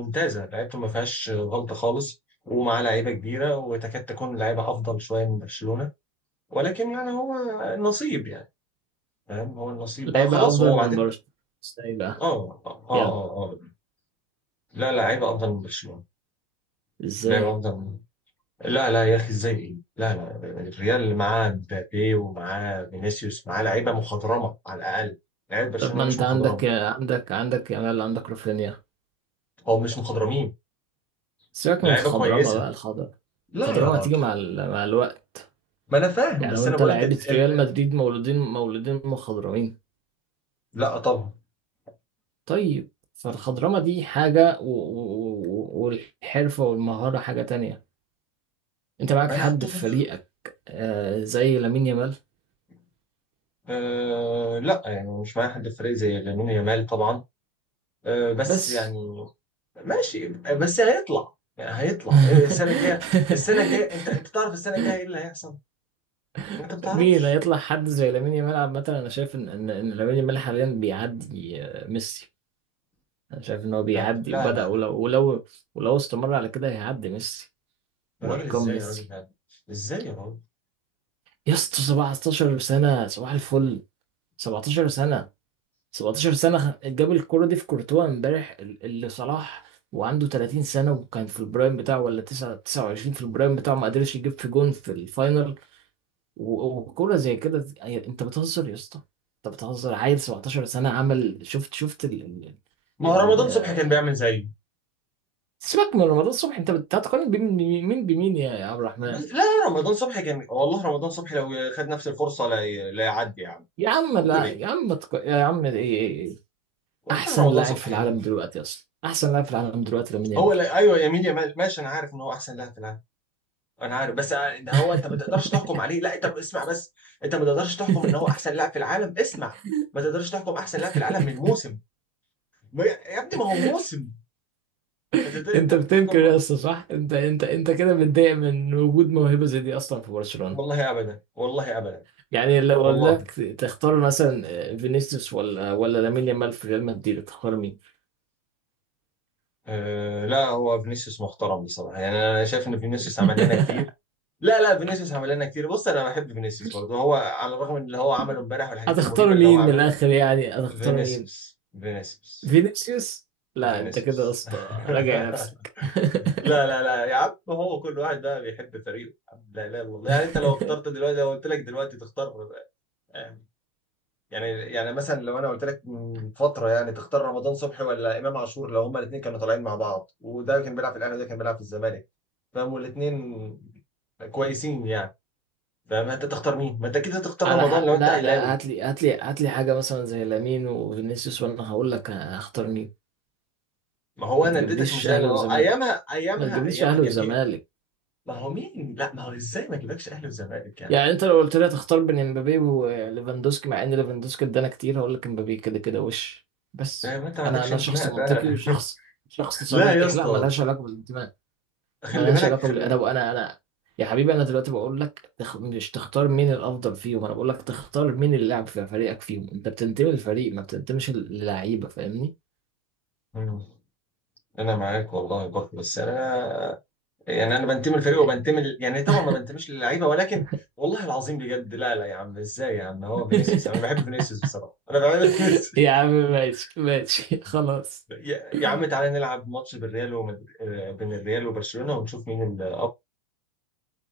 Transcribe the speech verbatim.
ممتازة، لعيبته ما فيهاش غلطة خالص، ومعاه لعيبة كبيرة وتكاد تكون لعيبة أفضل شوية من برشلونة، ولكن يعني هو النصيب يعني، فاهم؟ هو النصيب بقى لعيبة خلاص. أفضل هو من بعدين برشلونة ازاي بقى؟ اه اه اه يلا اه آه. لا لعيبة أفضل من برشلونة، لعيبة ازاي؟ أفضل من لا لا يا أخي إزاي إيه؟ لا لا الريال اللي معاه مبابي ومعاه فينيسيوس، معاه لعيبة مخضرمة على الأقل، لعيبة طب ما برشلونة انت مش عندك مخضرمة. عندك عندك يامال، عندك رافينيا. هو مش مخضرمين، سيبك من لعيبة الخضرمة كويسة. بقى، الخضر لا يا الخضرمة هتيجي راجل، مع ال... مع الوقت. ما أنا فاهم يعني بس أنا وانت بقول لك ال... لعيبة ريال ال... مدريد مولودين مولودين مخضرمين. لا طبعا. طيب فالخضرمة دي حاجة و... و... والحرفة والمهارة حاجة تانية. انت معاك أنا حد في أتفق. فريقك آه زي لامين يامال؟ أه لا يعني مش معايا حد في فريق زي لامين يامال طبعا. أه بس بس يعني ماشي، بس هيطلع يعني هيطلع إيه السنة الجاية. السنة الجاية أنت أنت تعرف السنة الجاية إيه اللي هيحصل؟ أنت ما مين بتعرفش. هيطلع حد زي لامين يامال؟ عامة أنا شايف إن إن إن لامين يامال حاليا بيعدي آه، ميسي. أنا شايف إن هو لا بيعدي لا وبدأ، لا ولو ولو ولو استمر على كده هيعدي ميسي يا راجل وأرقام إزاي يا راجل ميسي. يعني؟ إزاي يا راجل؟ يا اسطى سبعتاشر سنة، صباح الفل. سبعتاشر سنة، سبعتاشر سنة جاب الكرة دي في كورتوا امبارح اللي صلاح وعنده تلاتين سنة وكان في البرايم بتاعه، ولا تسعة تسعة وعشرين في البرايم بتاعه، ما قدرش يجيب في جون في الفاينل. و- وكرة زي كده، أي- انت بتهزر يا اسطى؟ انت بتهزر؟ عيل سبعتاشر سنة عمل، شفت شفت ال ال ما هو رمضان صبحي كان ال بيعمل زيه. سيبك من رمضان صبحي، انت بتقارن بين مين بمين يا يا عبد الرحمن؟ بس لا رمضان صبحي كان والله رمضان صبحي لو خد نفس الفرصة لا ي- لا يعدي يا عم. يا عم تقول لا إيه؟ يا عم تق... يا عم ايه ايه ايه والله احسن رمضان لاعب في صبحي العالم دلوقتي اصلا، احسن لاعب في العالم دلوقتي لامين هو يامال. لا ايوه يمين يامال ماشي، انا عارف ان هو احسن لاعب في العالم، انا عارف بس ده هو انت ما تقدرش تحكم عليه. لا انت اسمع بس، انت ما تقدرش تحكم ان هو احسن لاعب في العالم. اسمع، ما تقدرش تحكم احسن لاعب في العالم من موسم. ما- يا ابني ما هو موسم. انت انت انت بتنكر بتحكم. يا اسطى صح؟ انت انت انت كده متضايق من وجود موهبه زي دي اصلا في برشلونه. والله ابدا، والله ابدا. يعني لو اقول والله لك تختار مثلا فينيسيوس ولا ولا لامين يامال في ريال مدريد، تختار مين؟ أه لا هو فينيسيوس محترم بصراحه، يعني انا شايف ان فينيسيوس عمل لنا كتير. لا لا فينيسيوس عمل لنا كتير. بص انا بحب فينيسيوس برضه، هو على الرغم من اللي هو عمله امبارح والحاجات هتختار المريبه اللي هو مين من عملها. الاخر؟ يعني هتختار مين؟ فينيسيوس فينيسيوس فينيسيوس؟ لا انت كده يا فينيسيوس. اسطى راجع نفسك. لا لا لا يا عم، هو كل واحد بقى بيحب فريقه. لا لا والله يعني انت لو اخترت دلوقتي، لو قلت لك دلوقتي تختار يعني، يعني يعني مثلا لو انا قلت لك من فتره يعني تختار رمضان صبحي ولا امام عاشور، لو هما الاثنين كانوا طالعين مع بعض وده كان بيلعب في الاهلي وده كان بيلعب في الزمالك، فاهم؟ والاثنين كويسين يعني، فاهم؟ انت تختار مين؟ ما انت كده تختار على رمضان حق، لو انت لا لا، اهلاوي. هات لي هات لي هات لي حاجه مثلا زي لامين وفينيسيوس وانا هقول لك هختار مين. ما هو ما انا اديتك تجيبليش مثال اهلي اهو، وزمالك، ايامها ما ايامها تجيبليش ايامها اهلي كان في. وزمالك. ما هو مين؟ لا ما هو ازاي ما اجيبكش اهلي وزمالك يعني؟ يعني انت لو قلت لي تختار بين امبابي وليفاندوسكي، مع ان ليفاندوسكي ادانا كتير، هقول لك امبابي كده كده وش. بس فاهم؟ انت ما انا عندكش انا شخص انتماء منطقي فعلا. وشخص شخص لا يا صريح، لا اسطى ملهاش علاقه بالانتماء. خلي ملهاش بالك علاقه بال خلي انا انا انا يا حبيبي انا دلوقتي بقول لك تخ... مش تختار مين الافضل فيهم، انا بقول لك تختار مين اللي لعب في فريقك فيهم. انت بتنتمي للفريق، ما بتنتميش للعيبه، فاهمني؟ مم. انا معاك والله برضه، بس انا يعني انا بنتمي للفريق وبنتمي ل- يعني طبعا ما بنتميش للعيبه، ولكن والله العظيم بجد لا لا يا عم ازاي يا عم؟ هو فينيسيوس انا بحب فينيسيوس بصراحه، انا بحب فينيسيوس. يا عم ماشي ماشي خلاص. يا يا عم تعالى نلعب ماتش بالريال ومد... آه، بين الريال وبرشلونه ونشوف مين الأقوى.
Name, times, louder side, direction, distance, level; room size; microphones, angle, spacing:
voice 1, 0.0-2.1 2.5-5.9 6.5-8.4 9.3-11.0 12.2-13.7 14.7-16.0 17.2-18.0 18.6-25.2 25.5-26.6 29.7-30.5 31.8-32.6 33.5-34.1 35.9-37.6 40.7-41.3 43.3-43.4 49.3-49.9 53.7-57.2 58.0-59.3 59.8-61.3 61.6-63.0 63.3-65.6 66.6-67.1 73.9-74.7 78.2-79.2 79.7-80.4 103.0-104.5 109.1-113.6 114.3-114.5 117.1-118.0 120.4-123.0 123.8-129.5 129.9-131.6 132.7-134.1 135.3-135.8 136.1-136.3 140.5-142.0 142.8-143.1 149.7-153.8 154.4-159.9 160.8-162.5 163.7-164.0 164.5-165.5 165.8-166.0 166.4-169.1 169.5-172.6 173.1-173.3 174.3-182.0 182.5-183.6 184.2-185.1 185.9-188.5 194.2-197.3 198.3-200.9 207.0-208.8 209.7-210.5 212.0-212.9 223.3-223.7 224.6-226.8 227.3-230.4 230.8-235.6 238.2-242.9, right 1 dB, 10° left, 1.2 m, -26 dB
voice 2, 10.1-11.1 11.6-12.2 12.9-13.1 17.0-17.5 25.8-28.8 31.5-33.1 33.7-35.4 36.4-39.7 42.5-42.9 43.2-47.8 49.0-50.2 50.7-52.2 58.5-58.8 62.1-64.2 64.8-65.0 66.3-72.2 73.3-75.4 75.7-77.4 78.2-79.0 81.5-83.8 84.4-85.3 85.9-89.6 89.9-95.5 96.4-99.0 99.4-102.5 103.0-104.0 105.6-109.2 113.8-116.4 117.1-120.4 124.7-125.2 125.5-125.6 127.9-128.2 129.6-129.8 130.8-131.0 133.5-133.8 135.1-140.6 142.3-147.8 153.2-153.8 156.6-156.8 158.2-158.4 158.9-161.3 162.4-163.2 163.6-165.5 165.8-166.5 170.1-170.8 187.4-192.9 194.4-195.7 196.4-197.6 200.9-206.4 206.7-207.1 207.4-208.9 209.3-211.3 212.1-213.5 214.0-215.1 215.4-222.3 229.1-229.4 230.3-230.4 233.3-233.8 235.2-237.9 238.5-238.8, right 9 dB, 35° right, 1.1 m, -24 dB
4.9 x 3.4 x 2.5 m
supercardioid pair, 140°, 16 cm